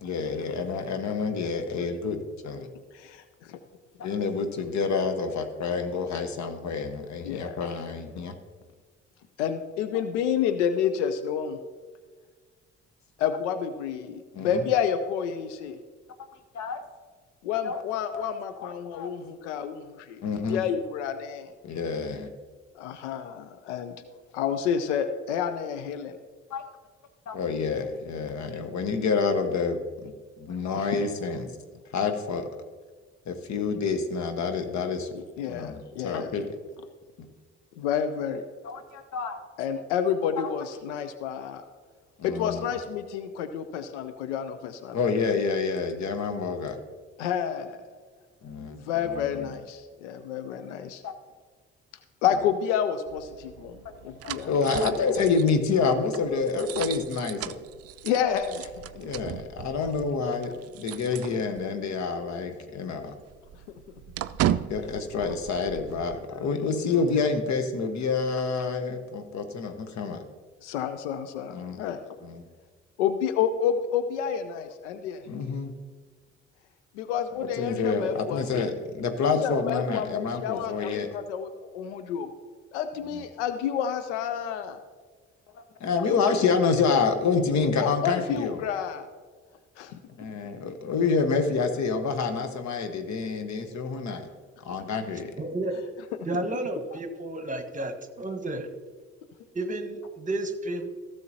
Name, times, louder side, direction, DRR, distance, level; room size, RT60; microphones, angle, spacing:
voice 1, 0.0-2.7 4.0-8.3 14.3-14.6 16.5-16.8 17.6-17.8 18.1-18.3 18.6-19.1 20.2-20.6 21.6-22.3 26.5-26.6 27.3-31.5 31.9-32.5 33.3-35.1 35.4-36.4 37.2-37.3 38.6-39.4 40.4-40.5 42.2-42.7 44.9-46.8 48.4-48.8 49.0-49.5 51.0-51.1 54.2-57.6 58.9-63.1 64.7-70.2 71.5-71.8 72.2-72.4 75.3-75.7 77.5-81.1 85.8-88.7 90.2-94.3 94.6-95.3, left 5 dB, 50° left, 8 dB, 1.2 m, -28 dB
voice 2, 2.9-3.6 7.2-7.6 9.4-11.6 13.2-15.8 17.4-21.5 22.8-26.2 30.7-31.0 35.1-36.3 37.8-38.4 39.6-41.6 42.2-45.0 47.2-47.9 48.7-51.0 52.2-54.7 58.0-58.7 63.7-63.8 65.3-65.4 66.4-66.9 70.6-72.0 73.0-75.2 76.9-78.7 79.2-82.3 82.7-84.6 88.0-89.1 89.8-90.0, left 8 dB, 75° left, 10 dB, 0.6 m, -30 dB
sound 1, 53.1-61.9 62.2-62.3 62.7-66.2, right 11 dB, 45° right, 0.5 m, -36 dB
voice 3, 95.4-95.8 96.2-98.7 99.5-100.9, right 2 dB, 20° right, 7 dB, 1.4 m, -31 dB
16.5 x 7.0 x 2.8 m, 1.5 s
figure-of-eight pair, 45°, 36 cm